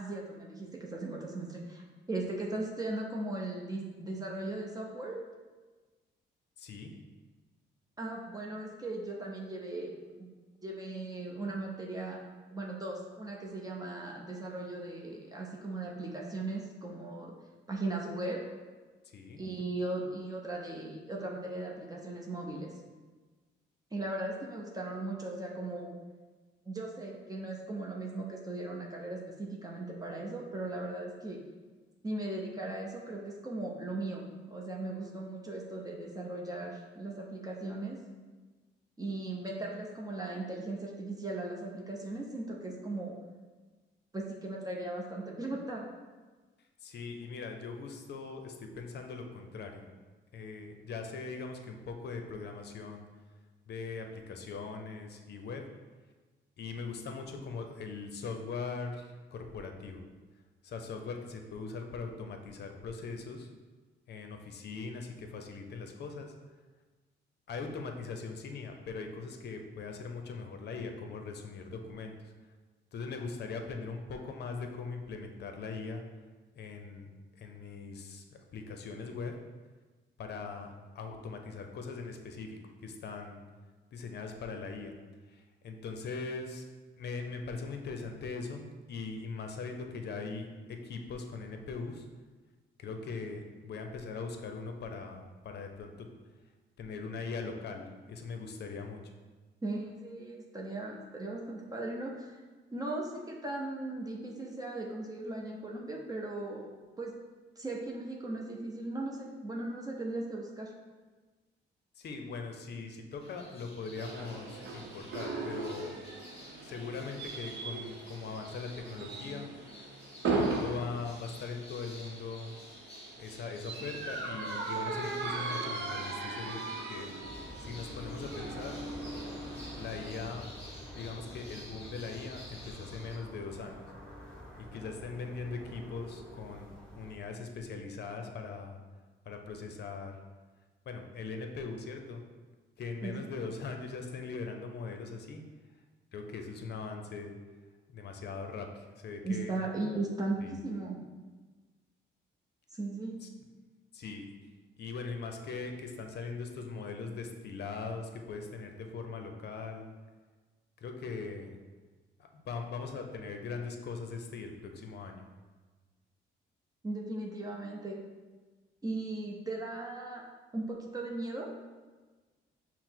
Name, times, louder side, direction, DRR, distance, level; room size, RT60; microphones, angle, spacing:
voice 1, 0.0-5.2 8.0-10.3 10.6-12.2 12.5-17.4 17.7-18.4 19.4-22.7 23.9-25.9 26.7-31.4 32.0-38.0 39.0-43.1 44.1-45.9 99.6-102.4 102.7-106.7 107.0-107.1 107.6-110.7 143.0-143.3 149.2-151.0 152.7-153.2 166.8-168.0 168.8-170.2 170.5-171.5, right 2 dB, 20° right, -2 dB, 0.7 m, -38 dB
voice 2, 6.6-6.9 19.0-19.4 46.8-49.9 50.3-53.0 53.7-55.6 56.6-60.0 60.6-63.5 64.1-66.3 67.5-72.3 72.9-76.0 76.5-77.1 77.3-79.3 80.2-80.7 80.9-83.4 83.9-85.0 85.3-86.6 87.0-92.1 92.8-96.1 96.8-99.1 112.0-116.0 116.6-119.5 120.3-122.5 123.2-128.8 129.7-130.4 130.9-133.9 134.6-136.7 137.0-138.8 139.3-140.2 140.9-142.2 142.8-145.4 146.1-147.3 147.9-149.6 150.4-150.5 153.2-153.3 153.9-154.3 154.8-159.8 160.8-161.6 162.3-165.2, left 4 dB, 55° left, 5 dB, 0.6 m, -41 dB
sound 1, 113.2-133.2, left 1 dB, 30° left, 1.4 m, -52 dB
sound 2, 113.9-130.2, right 3 dB, 65° right, 0.7 m, -38 dB
sound 3, 127.2-137.2, equal, 5° left, 1.1 m, -46 dB
5.7 x 2.1 x 4.4 m, 1.3 s
cardioid pair, 90°, 20 cm